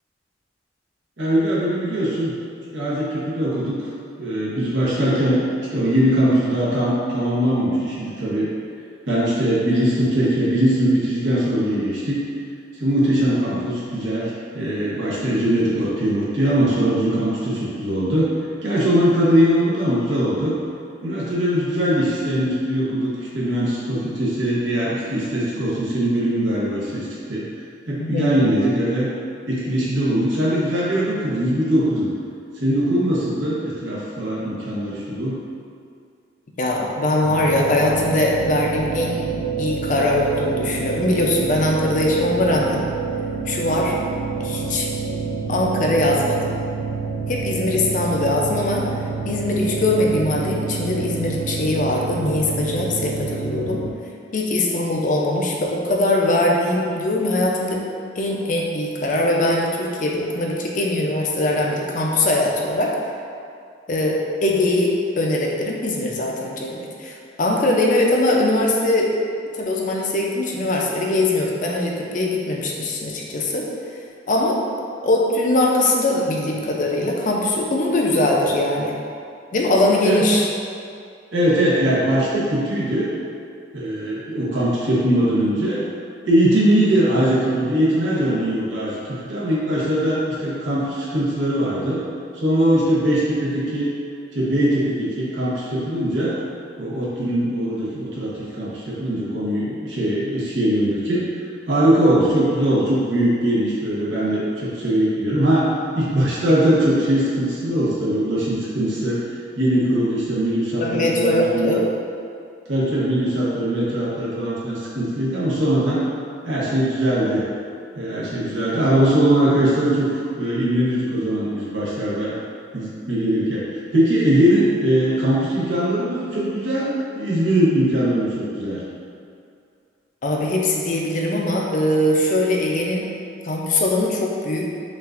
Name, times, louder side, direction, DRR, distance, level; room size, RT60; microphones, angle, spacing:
voice 1, 1.2-2.3 2.7-3.8 4.2-5.4 5.7-8.5 9.1-12.2 12.7-18.3 18.6-20.5 21.0-27.4 27.9-29.1 29.5-32.1 32.5-35.4 80.0-80.2 81.3-83.1 83.7-85.8 86.3-89.0 89.2-92.0 92.3-93.9 94.3-96.4 96.8-101.2 101.7-109.2 109.6-111.8 112.7-116.0 116.4-117.4 117.9-122.3 122.7-128.8, right 1 dB, 85° right, -7 dB, 1.1 m, -21 dB
voice 2, 36.6-39.3 39.6-42.8 43.5-44.0 44.4-44.9 45.5-46.4 47.3-48.9 49.2-53.8 54.3-57.8 58.2-63.0 63.9-69.1 69.5-73.6 74.3-74.6 75.0-78.9 79.5-80.5 110.8-111.8 130.2-133.1 133.4-134.7, left 1 dB, 45° left, -1 dB, 0.5 m, -21 dB
sound 1, 37.2-53.9, right 5 dB, 65° right, 0.3 m, -28 dB
5.6 x 2.5 x 2.5 m, 2.3 s
head